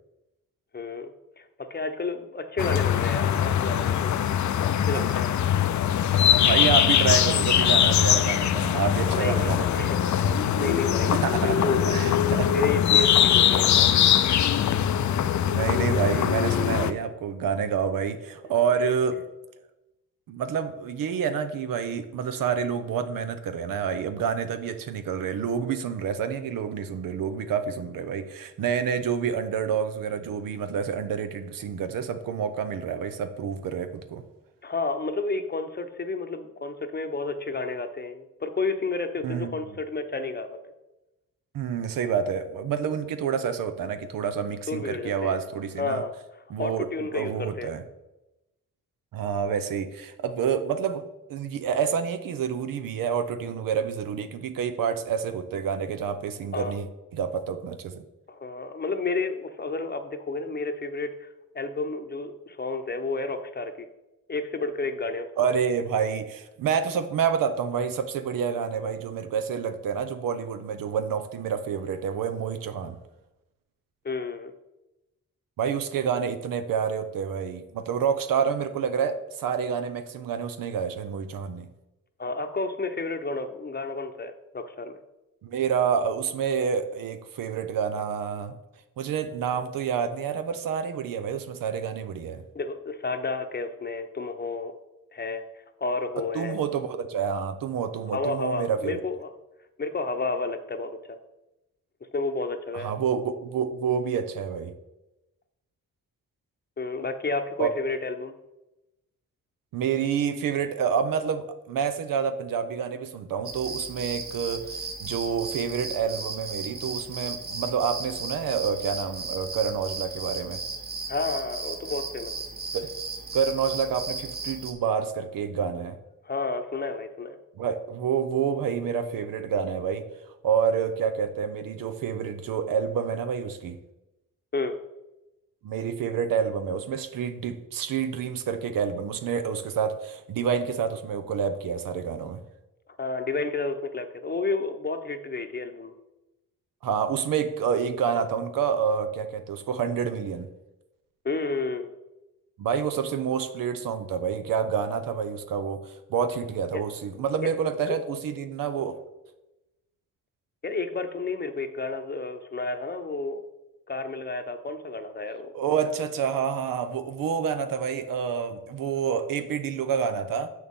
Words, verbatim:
हुँ। बाकी आजकल अच्छे गाने बन रहे हैं यार, काफ़ी ज़्यादा मतलब अच्छे लगते हैं। भाई आप भी ट्राई करो कभी गाना वगैरह गाने का, आगे नहीं, थोड़ा नहीं, नहीं भाई, वो मेरे इतनी अच्छी वो नहीं है। नहीं नहीं भाई, मैंने सुना है भाई आपको गाने गाओ भाई। और मतलब यही है ना कि भाई मतलब सारे लोग बहुत मेहनत कर रहे हैं ना भाई, अब गाने तभी अच्छे निकल रहे हैं, लोग भी सुन रहे हैं, ऐसा नहीं है कि लोग नहीं सुन रहे, लोग भी काफ़ी सुन रहे हैं भाई। नए नए जो भी अंडरडॉग्स वगैरह जो भी मतलब ऐसे अंडररेटेड सिंगर्स है, सबको मौका मिल रहा है भाई, सब प्रूव कर रहे हैं खुद को। हाँ, मतलब एक कॉन्सर्ट से भी मतलब कॉन्सर्ट में बहुत अच्छे गाने गाते हैं, पर कोई सिंगर ऐसे होते हैं जो कॉन्सर्ट हम्म। में अच्छा नहीं गा पाते। हम्म, सही बात है, मतलब उनके थोड़ा सा ऐसा होता है ना कि थोड़ा सा सुर मिक्सिंग बिगड़ करके जाते हैं। आवाज़ थोड़ी सी ना, हाँ, वो ऑटो ट्यून का यूज़ वो करते होता हैं। है। हाँ वैसे ही। अब मतलब ये ऐसा नहीं है कि ज़रूरी भी है, ऑटो ट्यून वगैरह भी ज़रूरी है, क्योंकि कई पार्ट्स ऐसे होते हैं गाने के जहाँ पे सिंगर हाँ, नहीं गा पाता उतना अच्छे से। हाँ, मतलब मेरे अगर आप देखोगे ना, मेरे फेवरेट एल्बम जो सॉन्ग्स है वो है रॉकस्टार की। एक से बढ़कर एक गाने हैं उसमें। अरे भाई, मैं तो सब मैं बताता हूँ भाई, सबसे बढ़िया गाने भाई जो मेरे को ऐसे लगते हैं ना, जो बॉलीवुड में जो वन ऑफ दी मेरा फेवरेट है, वो है मोहित चौहान। हम्म। भाई उसके गाने इतने प्यारे होते हैं भाई, मतलब रॉक स्टार में मेरे को लग रहा है सारे गाने, मैक्सिमम गाने उसने ही गाए शायद, मोहित चौहान ने। हाँ, आपका उसमें फेवरेट गाना गाना कौन सा है रॉकस्टार में? मेरा उसमें एक फेवरेट गाना, मुझे नाम तो याद नहीं आ रहा, पर सारे बढ़िया भाई, उसमें सारे गाने बढ़िया है। देखो, साडा के उसमें तुम हो है, और और हो तुम है। हो तो बहुत अच्छा है, हाँ तुम हो, तुम हो हवा तुम हो हवा, मेरा मेरे को फेवरेट है। मेरे को हवा हवा लगता है बहुत अच्छा। उसने वो बहुत अच्छा गाया हाँ है। वो वो वो, वो भी अच्छा है भाई। हम्म, बाकी आपकी कोई और फेवरेट एल्बम? मेरी फेवरेट अब मतलब मैं ऐसे ज़्यादा पंजाबी गाने भी सुनता हूँ, तो उसमें एक जो फेवरेट एल्बम है मेरी, तो उसमें मतलब आपने सुना है अ, क्या नाम अ, करण औजला के बारे में? हाँ हाँ हाँ, वो तो बहुत फेमस है। क- करण औजला का आपने फिफ्टी टू बार्स करके एक गाना है हाँ, सुना है भाई, सुना है। भाई, वो वो भाई मेरा फेवरेट गाना है भाई। और क्या कहते हैं, मेरी जो फेवरेट जो एल्बम है ना भाई उसकी, हम्म। मेरी फेवरेट एल्बम है उसमें स्ट्रीट स्ट्रीट ड्रीम्स करके एक एल्बम, उसने उसके साथ डिवाइन के साथ उसमें कोलैब किया है सारे गानों में। हाँ, डिवाइन के साथ उसने क्लैप किया था, वो भी बहुत हिट गई थी एल्बम। हाँ उसमें एक एक गाना था उनका, अ, क्या कहते हैं उसको, हंड्रेड मिलियन। हम्म। भाई वो सबसे मोस्ट प्लेड सॉन्ग था भाई, क्या गाना था भाई उसका वो, बहुत हिट गया था वो, यार, उसी मतलब मेरे यार को लगता है तो शायद उसी दिन ना वो। यार एक बार तुमने मेरे को एक गाना अ, सुनाया था ना, वो कार में लगाया था, कौन सा गाना था यार वो? ओ अच्छा अच्छा, हाँ हाँ हाँ, वो वो गाना था भाई, अ, वो एपी डिल्लो का गाना था।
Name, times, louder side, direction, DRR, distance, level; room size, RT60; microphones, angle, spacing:
voice 1, 0.7-1.1 1.4-4.2 4.6-5.3 9.1-10.3 10.6-11.8 12.5-14.0 18.4-18.5 34.6-40.6 44.7-45.4 45.8-46.1 46.6-47.8 56.5-56.7 58.3-61.3 61.5-63.9 64.3-65.3 74.0-74.5 82.2-85.0 92.5-94.7 95.1-95.4 95.8-96.6 98.1-99.3 99.8-101.2 102.1-102.9 106.8-108.3 121.1-122.3 126.2-127.4 134.5-134.8 143.0-145.9 151.2-151.9 156.7-156.8 157.4-157.5 160.6-163.4 163.9-165.5, left 3 dB, 30° left, 8 dB, 0.8 m, -31 dB
sound 1, 2.6-16.9, left 10 dB, 60° left, 0.5 m, -22 dB
voice 2, 6.4-9.9 11.1-12.5 15.4-19.2 20.3-34.2 39.2-39.6 41.5-46.0 46.5-46.9 47.1-47.8 49.1-51.0 51.3-56.9 57.1-58.0 65.4-73.0 75.6-81.7 85.4-88.6 89.0-92.4 96.3-99.0 102.7-104.7 107.6-107.7 109.7-120.6 122.7-122.9 123.3-126.0 127.6-130.1 130.4-133.8 135.6-142.4 146.8-150.5 152.6-159.0 165.5-170.5, right 7 dB, 85° right, 10 dB, 0.7 m, -28 dB
sound 2, 113.5-124.7, right 3 dB, 30° right, 1.1 m, -35 dB
7.2 x 6.2 x 3.6 m, 0.97 s
cardioid pair, 60°, 33 cm